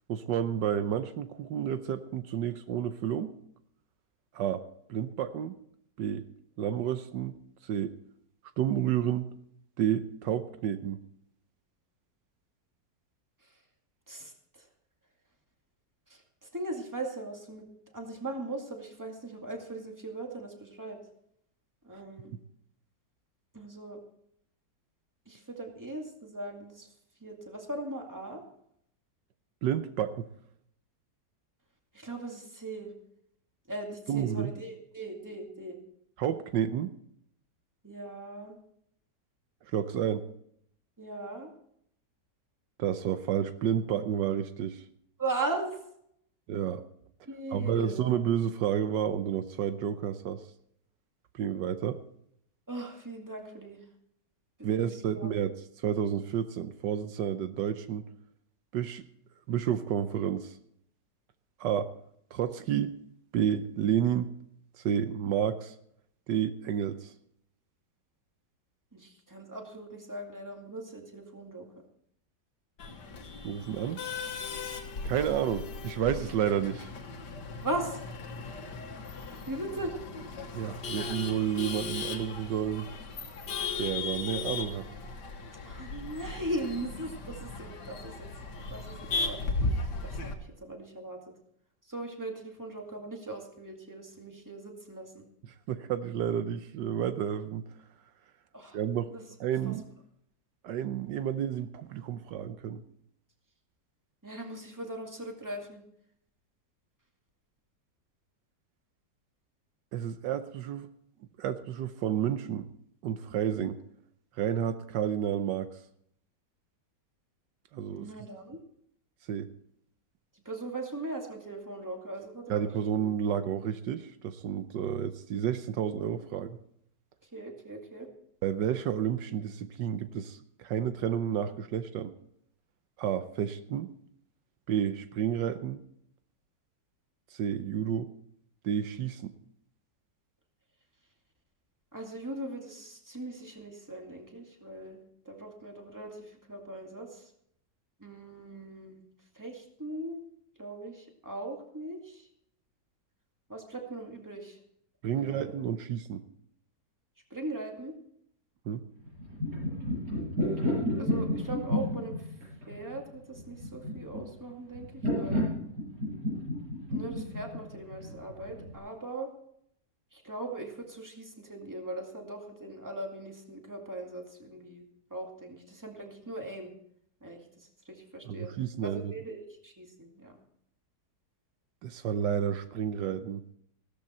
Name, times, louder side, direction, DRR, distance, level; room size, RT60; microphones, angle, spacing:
voice 1, 0.1-3.3 4.3-4.6 4.9-5.5 6.0-6.3 6.6-7.9 8.6-9.3 9.8-11.0 29.6-30.3 34.1-34.5 36.2-36.9 39.7-40.3 42.8-44.8 46.5-46.8 47.5-50.4 51.3-52.0 54.6-58.0 58.7-59.0 59.5-60.5 61.6-61.9 62.3-62.9 63.3-64.3 64.8-65.7 66.3-67.1 73.4-74.0 75.0-76.9 80.5-82.9 83.8-84.8 95.7-97.6 98.7-99.1 99.4-99.8 100.6-102.8 109.9-110.9 111.4-112.7 113.0-113.8 114.4-115.7 117.7-118.1 119.3-119.5 122.5-126.6 128.4-132.1 133.0-133.9 134.7-135.8 137.3-138.1 138.6-139.3 155.0-156.2 158.7-158.8 178.3-179.1 181.8-183.4, right 9 dB, 80° right, 11 dB, 1.4 m, -30 dB
voice 2, 16.5-17.7 17.9-21.0 21.8-22.3 23.5-24.0 25.3-26.9 27.2-28.4 31.9-32.9 33.7-35.8 37.8-38.6 41.0-41.5 45.2-45.8 47.3-47.9 52.7-53.8 54.6-55.3 68.9-71.8 77.6-78.0 79.5-79.9 85.6-88.3 88.7-89.7 90.0-91.2 91.9-95.2 98.5-98.8 99.1-99.2 99.7-99.8 104.2-105.8 117.9-118.6 120.5-123.0 127.3-128.1 141.9-145.0 145.3-147.2 148.0-149.0 149.4-150.2 150.6-152.3 153.5-154.6 155.1-155.5 157.3-157.9 160.5-160.7 161.0-162.1 162.7-164.9 165.2-165.5 166.9-169.3 170.1-174.8 175.1-176.7 177.2-178.5 178.8-180.3, right 2 dB, 10° right, 2 dB, 2.1 m, -39 dB
Male speech man speaking / Laughter / Chatter, 72.8-90.3, left 3 dB, 70° left, 2.0 m, -37 dB
sound 1, 159.1-168.8, left 1 dB, 65° right, 7.6 m, -32 dB
15.5 x 13.0 x 4.3 m, 0.70 s
omnidirectional pair, 1.9 m